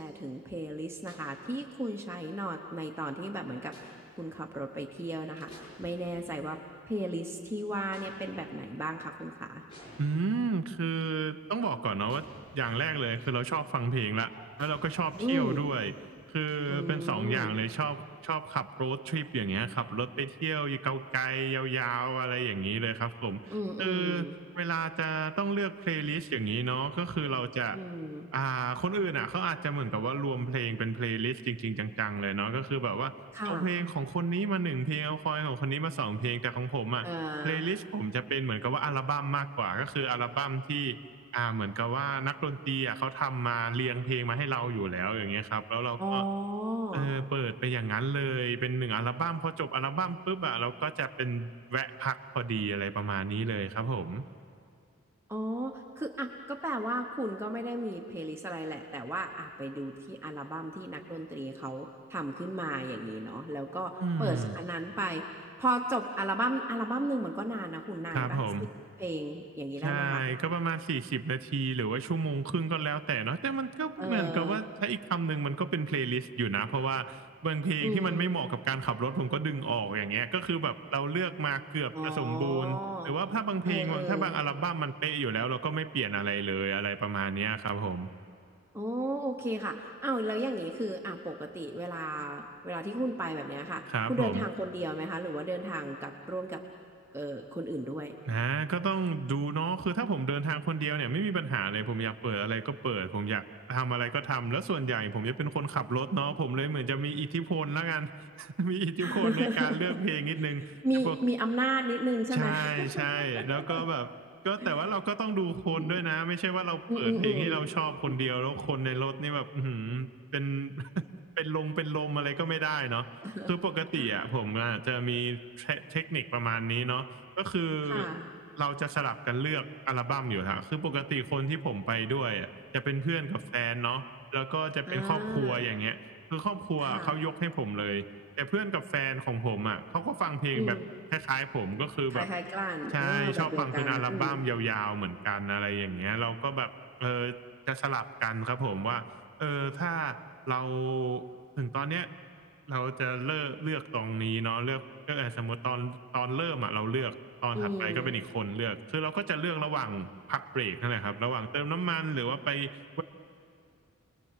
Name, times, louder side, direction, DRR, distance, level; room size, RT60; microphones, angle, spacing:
voice 1, 0.0-6.6 6.9-9.6 15.2-15.6 16.7-17.5 23.5-24.4 27.7-28.3 33.3-33.7 37.0-37.6 46.0-47.1 55.3-68.4 69.0-70.2 74.0-74.6 77.8-78.3 81.9-83.1 83.7-84.3 88.7-93.8 94.1-96.6 97.1-98.1 109.0-109.8 110.8-113.0 113.3-113.8 114.6-114.9 115.7-116.0 116.9-117.6 118.1-118.2 123.2-123.5 123.9-124.2 127.9-128.3 134.9-135.7 136.8-137.1 140.5-140.9 142.1-144.4 157.5-158.2, right 1 dB, 10° right, 2 dB, 0.9 m, -34 dB
sound 1, 1.0-2.5 3.7-4.5 5.4-6.8 7.9-8.9 9.7-10.7 12.0-13.5 14.1-17.0 17.9-18.3, equal, 30° left, 5.8 m, -53 dB
voice 2, 10.0-12.2 12.5-14.3 14.6-15.9 16.3-24.3 24.5-27.8 28.3-33.1 33.4-37.1 37.4-41.0 41.3-46.3 46.9-54.2 64.0-64.6 68.1-68.7 69.8-82.8 83.0-88.1 93.9-94.4 98.3-108.1 108.4-110.7 111.0-111.2 112.3-114.1 114.4-121.0 121.4-123.1 123.5-127.1 127.4-128.1 128.6-134.1 134.3-136.0 136.3-138.1 138.4-140.8 141.1-142.3 142.9-146.7 147.0-147.4 147.7-149.0 149.4-151.3 151.6-152.1 152.7-157.2 157.4-163.0, right 5 dB, 65° right, 10 dB, 0.6 m, -31 dB
29.5 x 21.0 x 7.4 m, 2.4 s
head